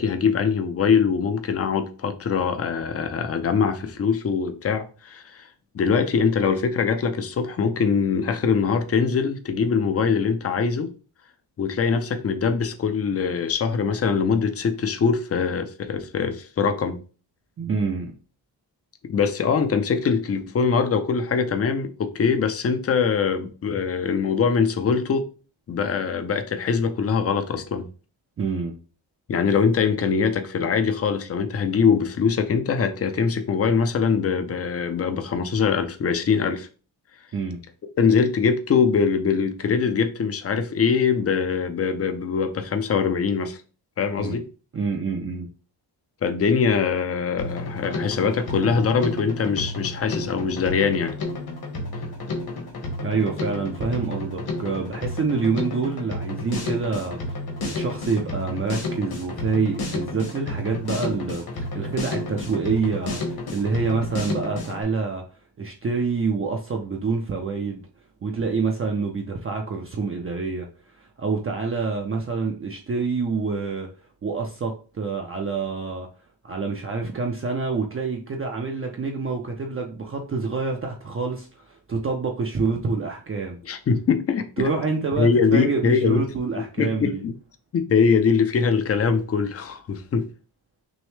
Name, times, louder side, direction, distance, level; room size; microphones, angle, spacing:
voice 1, 0.0-5.5 5.7-10.9 11.6-17.0 19.1-25.3 25.7-27.9 29.3-36.7 38.0-43.6 44.0-44.5 46.2-51.2 83.6-84.5 85.2-86.2 86.8-87.3 87.7-90.3, left 6 dB, 35° left, 0.5 m, -22 dB
voice 2, 17.6-18.1 28.4-28.7 37.3-37.6 44.2-44.4 44.7-45.5 53.0-65.2 65.6-67.8 68.2-73.9 74.2-76.1 76.4-83.6 84.6-87.2, right 4 dB, 30° right, 0.5 m, -27 dB
Drum kit, 47.4-64.8, left 2 dB, 55° left, 1.3 m, -31 dB
6.2 x 2.1 x 3.1 m
wide cardioid pair, 160°, 44 cm